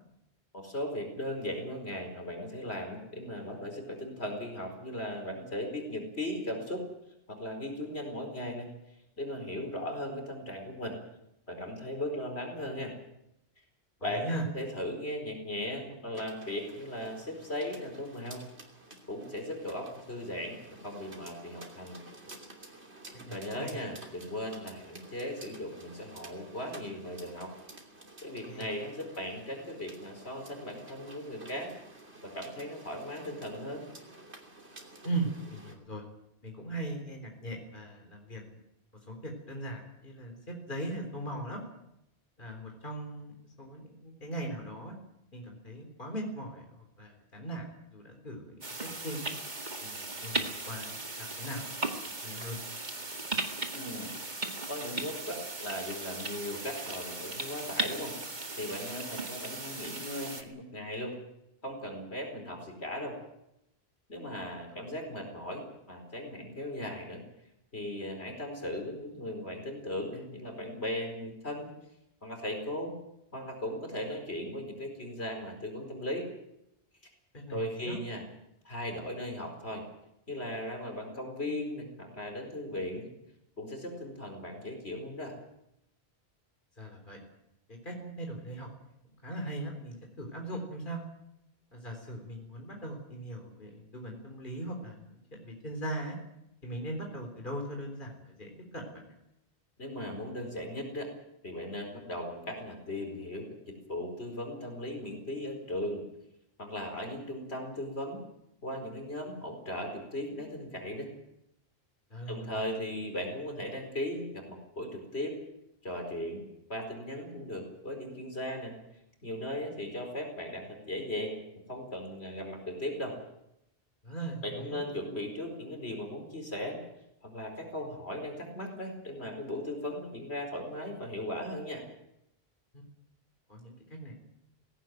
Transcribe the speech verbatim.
Một số việc đơn giản mỗi ngày mà bạn có thể làm để mà bảo vệ sức khỏe tinh thần khi học, như là bạn có thể viết nhật ký cảm xúc hoặc là ghi chú nhanh mỗi ngày nè, để mà hiểu rõ hơn cái tâm trạng của mình và cảm thấy bớt lo lắng hơn nha. Vậy Bạn có ha? thể thử nghe nhạc nhẹ hoặc là làm việc như là xếp giấy là tô màu, cũng sẽ giúp đầu óc thư giãn, không bị mệt vì học hành. Cách Và này cũng nhớ hay nha, đừng quên là hạn chế sử dụng mạng xã hội quá nhiều ngoài giờ học. Cái việc này á, giúp bạn tránh cái việc mà so sánh bản thân với người khác và cảm thấy nó thoải mái tinh thần hơn. ừm, mình hiểu rồi. Mình cũng hay nghe nhạc nhẹ và làm việc một số việc đơn giản như là xếp giấy hay là tô màu lắm. Và một trong số những cái ngày nào đó ấy, mình cảm thấy quá mệt mỏi hoặc là chán nản dù đã thử những cái cách trên thì nên thử qua làm thế nào để nhẹ hơn. Ừm, Có những lúc á, là dùng làm nhiều cách rồi mà cũng thấy quá tải đúng không? Thì bạn nên dành cho bản thân nghỉ ngơi hẳn một ngày luôn, không cần ép mình học gì cả đâu. Nếu mà cảm giác mệt mỏi mà chán nản kéo dài nữa, thì à, hãy tâm sự với những người mà bạn tin tưởng nè, như là bạn bè, người thân hoặc là thầy cô, hoặc là cũng có thể nói chuyện với những cái chuyên gia mà tư vấn tâm lý. Cách này Đôi hay đó. khi nha, thay đổi nơi học thôi, như là ra ngoài ban công viên nè, hoặc là đến thư viện cũng sẽ giúp tinh thần bạn dễ chịu hơn đó. Ra là vậy. Cái cách thay đổi nơi học này cũng khá là hay đó, mình sẽ thử áp dụng xem sao. Và giả sử mình muốn bắt đầu tìm hiểu về tư vấn tâm lý hoặc là nói chuyện với chuyên gia ấy, thì mình nên bắt đầu từ đâu cho đơn giản và dễ tiếp cận bạn ạ? Nếu mà muốn đơn giản nhất đó, thì bạn nên bắt đầu bằng cách là tìm hiểu các dịch vụ tư vấn tâm lý miễn phí ở trường, hoặc là ở những trung tâm tư vấn, qua những cái nhóm hỗ trợ trực tuyến đáng tin cậy đó. Ra là Đồng vậy. thời thì bạn cũng có thể đăng ký gặp một buổi trực tiếp, trò chuyện qua tin nhắn cũng được với những chuyên gia nè. Nhiều nơi á thì cho phép bạn đặt lịch dễ dàng, không cần à, gặp mặt trực tiếp đâu. Hóa ra là Bạn cũng thế. nên chuẩn bị trước những cái điều mà muốn chia sẻ, hoặc là các câu hỏi đang thắc mắc đó, để mà cái buổi tư vấn nó diễn ra thoải mái và hiệu quả hơn nha. Ừm, có những cái cách này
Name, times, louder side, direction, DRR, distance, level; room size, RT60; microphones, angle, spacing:
voice 1, 0.5-6.8 7.3-8.7 9.2-11.0 11.5-12.9 14.0-18.4 19.1-22.0 23.3-27.5 28.2-31.7 32.2-33.9 53.7-54.1 54.7-58.1 58.6-61.2 61.6-63.2 64.1-67.2 67.7-71.7 72.2-72.9 73.3-76.3 77.5-78.2 78.6-79.8 80.3-83.1 83.6-85.4 99.8-101.1 101.4-106.0 106.6-108.2 108.6-111.1 112.3-115.4 115.8-116.4 116.7-118.7 119.2-121.4 121.7-123.2 124.4-126.8 127.2-131.8, left 1 dB, 80° left, 3 dB, 4.8 m, -37 dB
voice 2, 14.1-14.5 23.2-23.8 28.5-28.7 35.0-36.0 36.4-38.6 39.1-41.6 42.4-44.9 45.3-49.3 49.8-52.6 77.3-78.0 86.8-87.2 87.7-88.7 89.2-91.0 91.7-96.1 96.6-99.1 112.1-112.6 124.0-124.8 132.7-132.8 133.5-134.1, right 1 dB, 50° left, 2 dB, 4.1 m, -39 dB
sound 1, 16.1-35.7, right 2 dB, 90° right, 3.3 m, -51 dB
sound 2, 48.6-60.4, right 2 dB, 45° right, 2.1 m, -37 dB
20.0 x 17.0 x 9.4 m, 0.84 s
omnidirectional pair, 1.1 m